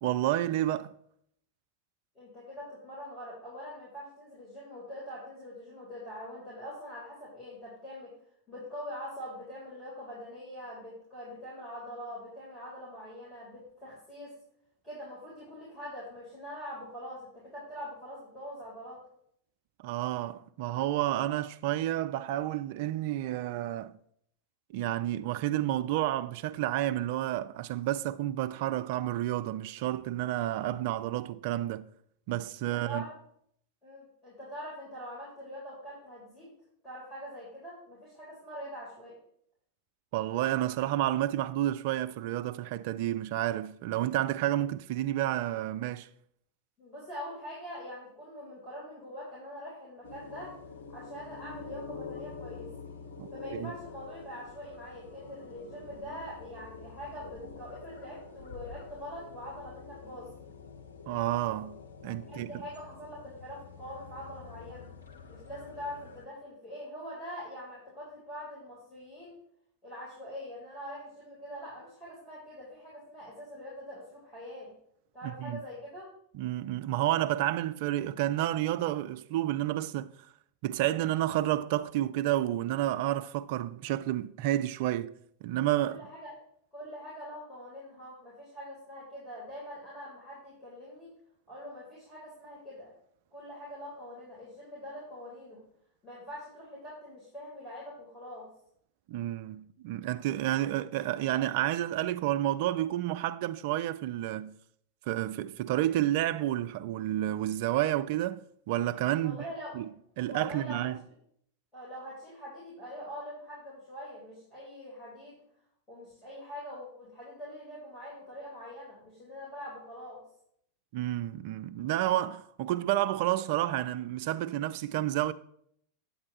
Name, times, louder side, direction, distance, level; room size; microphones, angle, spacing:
voice 1, 0.0-0.9 19.8-23.9 24.7-31.9 32.3-33.1 40.1-46.1 53.2-53.3 53.5-53.7 61.1-62.6 75.2-75.6 76.3-80.1 80.6-85.1 85.4-86.0 99.1-104.5 105.1-109.4 109.8-109.9 110.2-111.0 120.9-125.3, right 14 dB, 50° right, 0.3 m, -30 dB
voice 2, 2.1-8.1 8.5-14.3 14.8-19.0 32.7-33.1 33.8-36.5 36.8-39.2 46.8-50.5 50.9-52.7 53.3-60.3 62.2-64.9 65.3-69.4 69.8-74.7 75.1-76.1 85.8-86.3 86.7-91.1 91.5-92.9 93.3-95.6 96.0-98.5 109.2-109.8 110.2-110.9 111.7-115.4 115.9-120.2, equal, 15° left, 4.0 m, -43 dB
sound 1, 50.0-66.3, left 4 dB, 70° left, 0.9 m, -47 dB
8.5 x 8.5 x 3.1 m
figure-of-eight pair, 90°, 0 cm